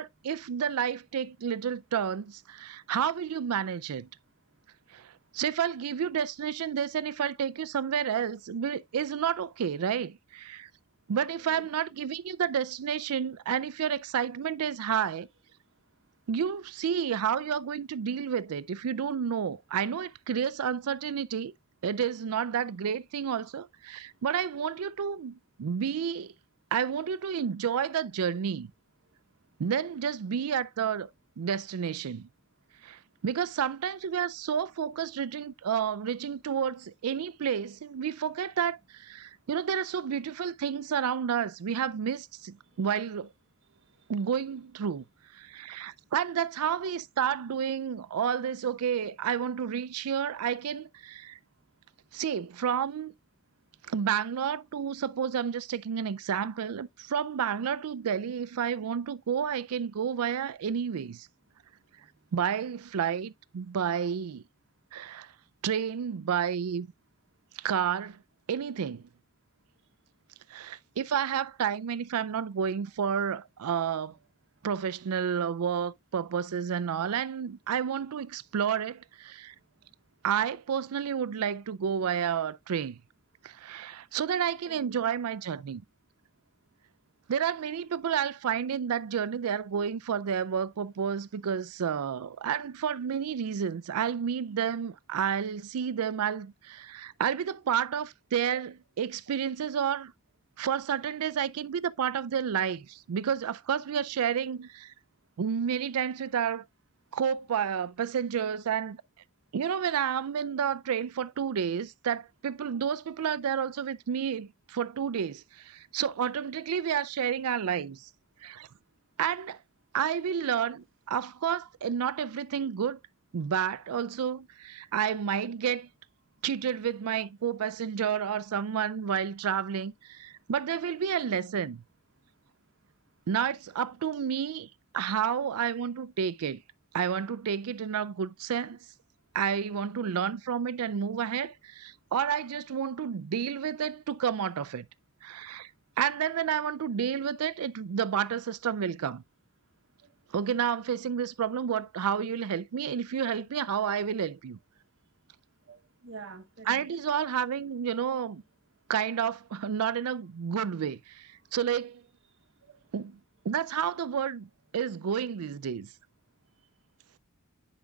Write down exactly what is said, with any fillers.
if the life take little turns, how will you manage it? So if I'll give you destination this and if I'll take you somewhere else, wi- is not okay, right? But if I'm not giving you the destination and if your excitement is high, you see how you are going to deal with it if you don't know. I know it creates uncertainty. It is not that great thing also, but I want you to be, I want you to enjoy the journey, then just be at the destination. Because sometimes we are so focused reaching uh, reaching towards any place, we forget that you know there are so beautiful things around us we have missed while going through. And that's how we start doing all this. Okay, I want to reach here. I can see from Bangalore to, suppose I'm just taking an example, from Bangalore to Delhi, if I want to go, I can go via anyways, by flight, by train, by car, anything. If I have time and if I'm not going for uh, professional work purposes and all, and I want to explore it, I personally would like to go via train so that I can enjoy my journey. There are many people I'll find in that journey, they are going for their work purpose because, uh, and for many reasons. I'll meet them, I'll see them, I'll I'll be the part of their experiences, or for certain days I can be the part of their lives, because of course we are sharing many times with our co-passengers. And you know when I'm in the train for two days, that people, those people are there also with me for two days, so automatically we are sharing our lives. And I will learn, of course, not everything good, bad also. I might get cheated with my co-passenger or someone while traveling, but there will be a lesson. Now it's up to me how I want to take it. I want to take it in a good sense. I want to learn from it and move ahead, or I just want to deal with it to come out of it. And then when I want to deal with it, it the barter system will come. Okay, now I'm facing this problem. What? How you will help me? And if you help me, how I will help you? Yeah, And it correct. is all having, you know, kind of not in a good way. So like that's how the world is going these days.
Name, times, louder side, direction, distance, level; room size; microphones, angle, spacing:
voice 1, 0.0-4.1 4.9-10.7 11.1-15.3 16.3-21.5 21.8-26.3 26.7-28.7 29.6-31.1 31.4-32.3 32.8-43.3 44.1-45.0 45.3-51.4 52.1-53.1 53.9-61.3 62.3-64.4 64.9-65.3 65.6-66.9 67.6-68.2 68.5-69.0 70.5-74.2 74.6-79.5 80.2-83.0 83.4-85.8 87.3-100.1 100.6-104.9 105.4-106.7 107.1-109.0 109.5-118.1 118.4-118.7 119.2-119.6 119.9-123.0 123.3-125.9 126.4-131.8 133.3-134.7 134.9-136.6 136.9-138.8 139.3-144.9 145.2-145.7 146.0-149.2 150.3-154.6 156.7-158.4 158.9-162.0 162.9-163.2 163.5-165.9, right 8 dB, 90° right, 0.4 m, -30 dB
voice 2, 84.7-85.0 98.5-98.6 112.7-112.9 150.4-150.5 155.7-155.8 156.0-156.9 162.7-162.8, right 4 dB, 55° right, 0.9 m, -47 dB
10.5 x 5.0 x 2.3 m
head